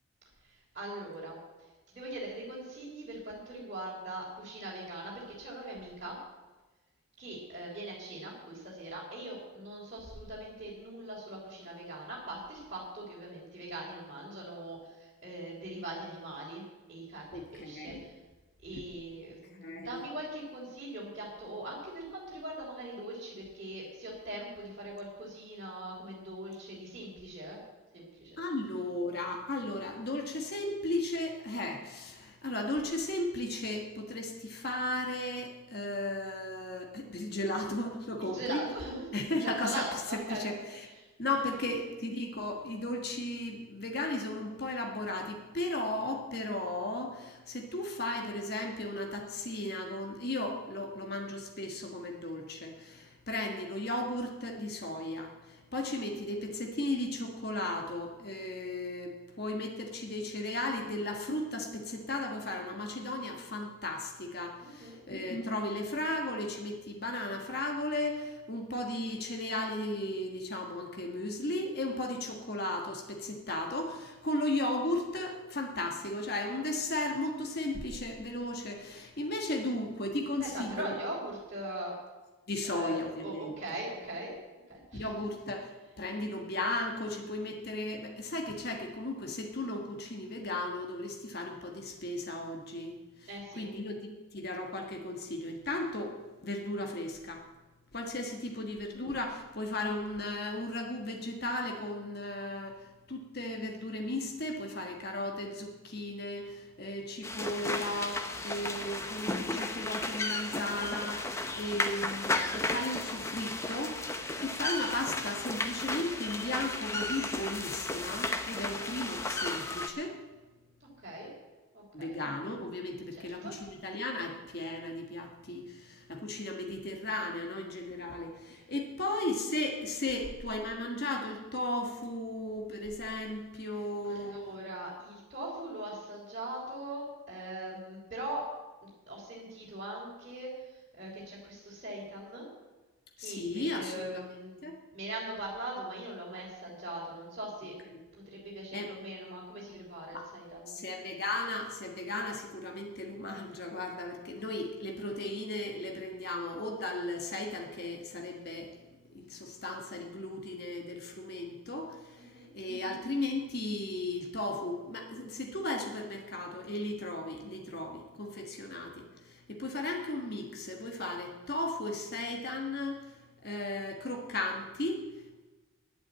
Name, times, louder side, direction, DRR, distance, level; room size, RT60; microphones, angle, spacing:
voice 1, 0.4-1.4 1.9-6.2 7.2-16.6 16.9-18.1 18.6-27.6 27.9-28.4 38.2-39.1 39.4-40.9 64.6-65.0 80.4-81.9 82.6-84.3 84.7-85.1 93.3-93.7 98.4-98.5 120.8-121.3 121.7-122.2 123.1-123.5 128.5-128.6 134.1-138.4 138.8-142.4 143.2-144.6 144.9-147.7 148.1-150.8 162.2-162.5, right 1 dB, 35° right, -7 dB, 3.4 m, -41 dB
voice 2, 17.3-18.0 19.6-20.0 28.4-38.6 39.1-39.9 40.3-40.8 41.2-80.9 82.5-83.5 84.9-85.7 86.0-93.3 93.6-97.4 97.9-120.2 121.9-134.4 143.2-144.2 144.6-144.7 148.7-148.9 150.1-150.3 150.7-158.7 159.1-175.4, left 1 dB, 50° left, 2 dB, 1.5 m, -36 dB
sound 1, 107.2-119.9, left 2 dB, 15° left, 0.7 m, -34 dB
10.5 x 8.7 x 8.7 m, 1.2 s
head